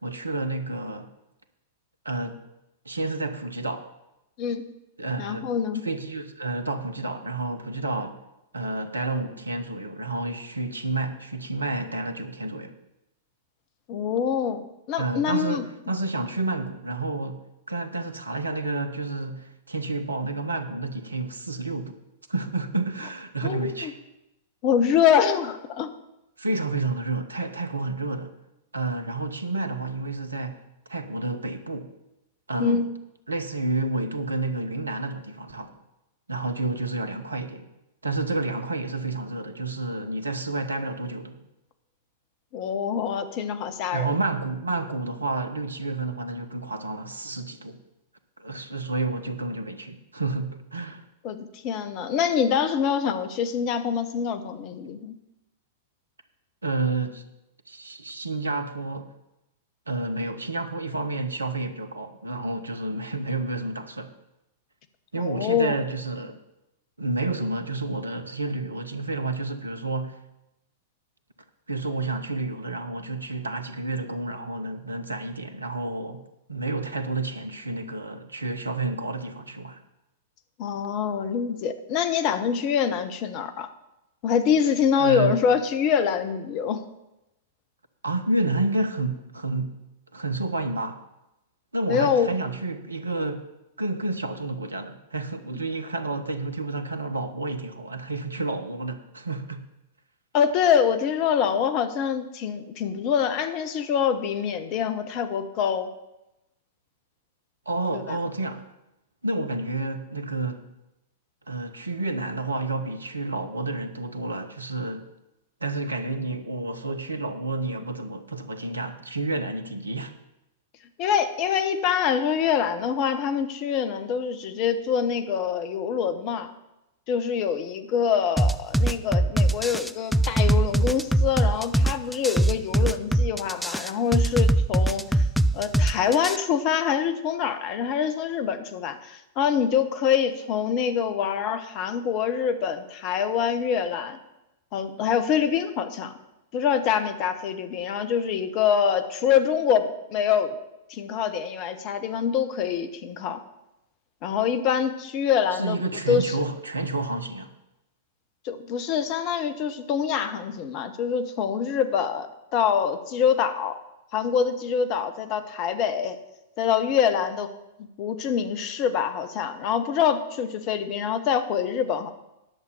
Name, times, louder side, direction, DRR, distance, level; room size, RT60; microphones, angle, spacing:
voice 1, 0.0-1.1 2.0-2.4 2.8-3.9 5.0-5.5 5.8-8.2 8.5-12.8 15.0-17.4 17.7-22.0 22.3-24.0 26.4-28.3 28.7-30.6 30.9-31.9 32.5-32.8 33.3-35.8 36.3-37.7 38.0-41.4 43.9-47.8 48.4-51.0 54.8-54.9 56.6-57.2 57.7-59.1 59.9-64.1 65.1-66.4 67.0-70.2 71.7-76.2 76.5-79.8 85.0-85.4 88.0-89.8 90.1-91.0 91.7-93.5 93.8-99.6 107.7-108.6 109.2-110.6 111.5-115.0 115.6-120.1 155.6-157.5, right 2 dB, 80° right, 10 dB, 0.9 m, -30 dB
voice 2, 5.2-5.8 13.9-15.6 23.4-23.9 24.6-25.9 32.6-32.9 42.5-44.1 51.2-55.2 65.2-65.8 80.6-83.7 84.2-86.8 91.9-92.3 100.3-105.9 107.9-108.2 121.0-126.5 127.1-135.2 135.5-144.2 144.7-146.1 146.5-150.6 150.9-153.4 154.2-155.8 156.1-156.3 158.4-163.8 164.1-166.2 166.6-167.5 167.8-172.1, left 7 dB, 40° left, 9 dB, 1.0 m, -25 dB
sound 1, 128.4-136.4, right 1 dB, ahead, 0.4 m, -21 dB
10.5 x 6.7 x 6.7 m, 0.91 s
figure-of-eight pair, 100°, 0 cm